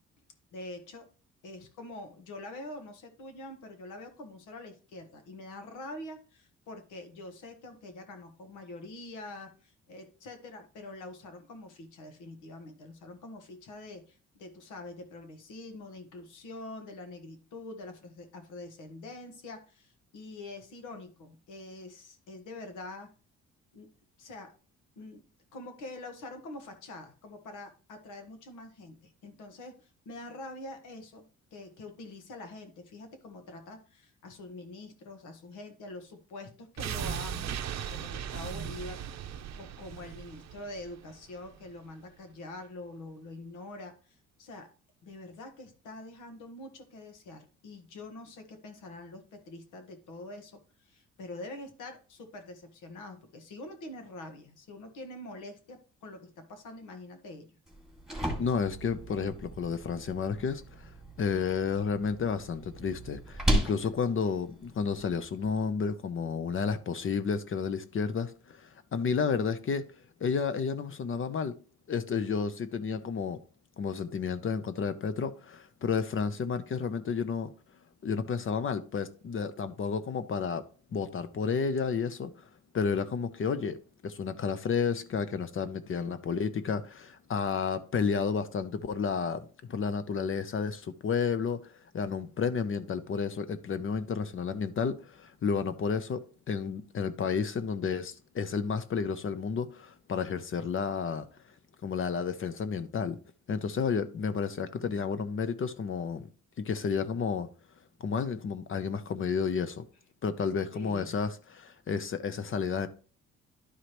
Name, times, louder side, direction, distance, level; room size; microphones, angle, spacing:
voice 1, 0.5-1.1 1.4-23.1 23.7-23.9 24.2-24.5 24.9-25.2 25.5-37.6 37.9-39.2 39.6-44.7 45.0-57.6 85.9-86.2 110.7-111.1, left 2 dB, 90° left, 1.5 m, -45 dB
sound 1, 36.8-41.7 42.0-42.1, right 9 dB, 60° right, 0.7 m, -38 dB
sound 2, 57.7-65.6, right 1 dB, ahead, 1.9 m, -36 dB
voice 2, 58.4-60.9 61.2-69.8 70.2-71.6 71.9-73.4 73.8-77.5 78.0-80.6 80.9-82.5 82.7-83.8 84.0-101.3 101.8-103.2 103.5-106.3 106.6-107.5 108.0-109.9 110.2-112.9, left 6 dB, 45° left, 0.7 m, -31 dB
11.5 x 4.8 x 3.0 m
cardioid pair, 90°, 30 cm